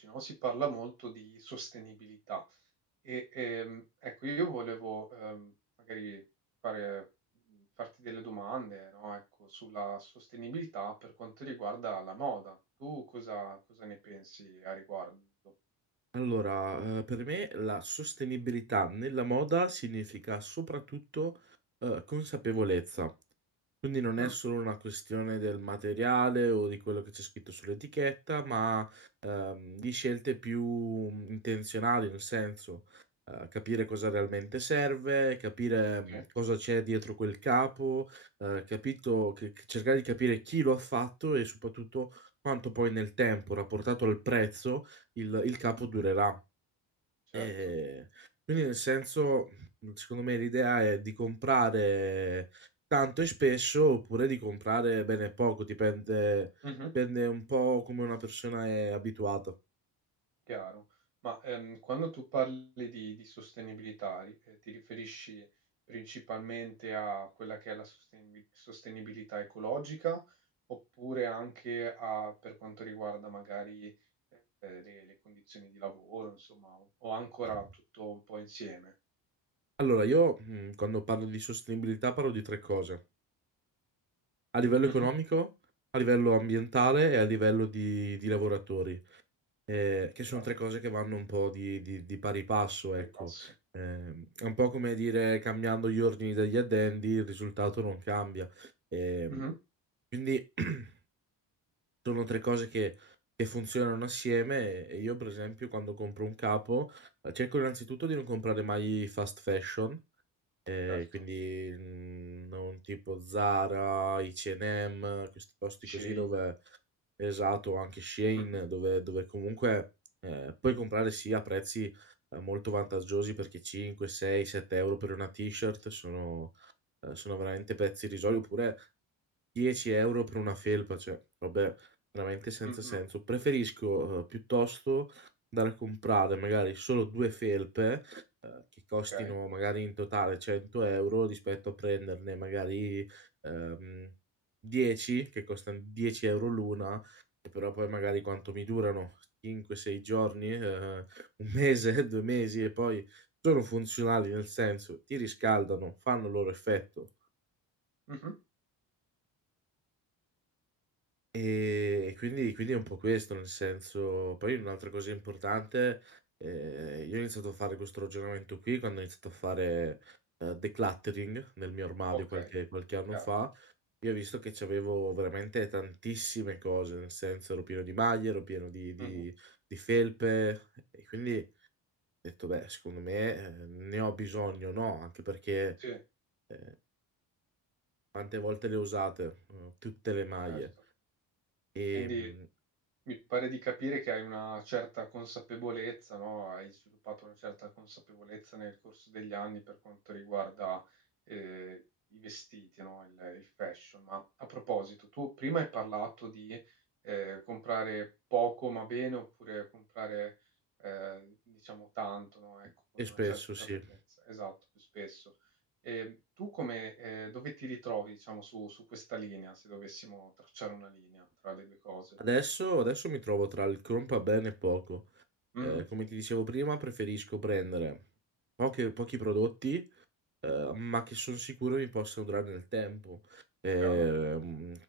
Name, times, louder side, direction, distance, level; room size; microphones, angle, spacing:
voice 1, 0.0-2.4 3.0-5.5 5.9-6.2 6.6-7.0 7.5-15.2 24.2-24.3 36.1-36.2 47.3-47.7 56.6-56.9 60.5-60.8 61.2-65.5 65.9-70.2 70.7-73.9 74.6-77.6 77.9-78.9 84.8-85.1 90.3-90.5 93.0-93.5 99.3-99.5 110.9-111.0 115.8-116.4 118.3-118.4 132.6-133.0 139.1-139.3 158.1-158.4 172.1-172.5 173.1-173.2 179.0-179.3 185.8-186.0 190.5-190.6 191.9-192.3 193.1-201.0 201.3-201.8 202.1-206.7 207.0-208.1 208.3-210.3 210.8-212.7 212.9-213.4 213.9-214.0 214.3-215.2 215.8-222.2 225.5-225.8 233.8-234.0, right 6 dB, 75° right, 1.0 m, -39 dB
voice 2, 16.1-21.3 21.8-23.1 23.8-46.4 47.3-49.6 49.8-56.5 56.9-59.5 79.8-83.0 84.5-85.5 85.9-89.2 89.7-99.5 100.1-100.9 102.0-110.0 110.7-116.5 117.2-119.8 120.2-126.7 127.0-128.9 129.6-131.9 132.1-138.6 138.9-144.1 144.6-147.2 147.5-149.1 149.4-157.1 161.3-173.5 174.0-179.3 179.7-180.6 181.1-181.4 182.4-185.7 186.5-186.6 188.1-190.7 191.8-192.5 213.0-213.8 222.2-225.0 225.6-228.0 228.6-229.8 230.4-234.8, right 3 dB, 25° right, 0.6 m, -32 dB
3.2 x 2.1 x 3.6 m
hypercardioid pair, 55°, 49 cm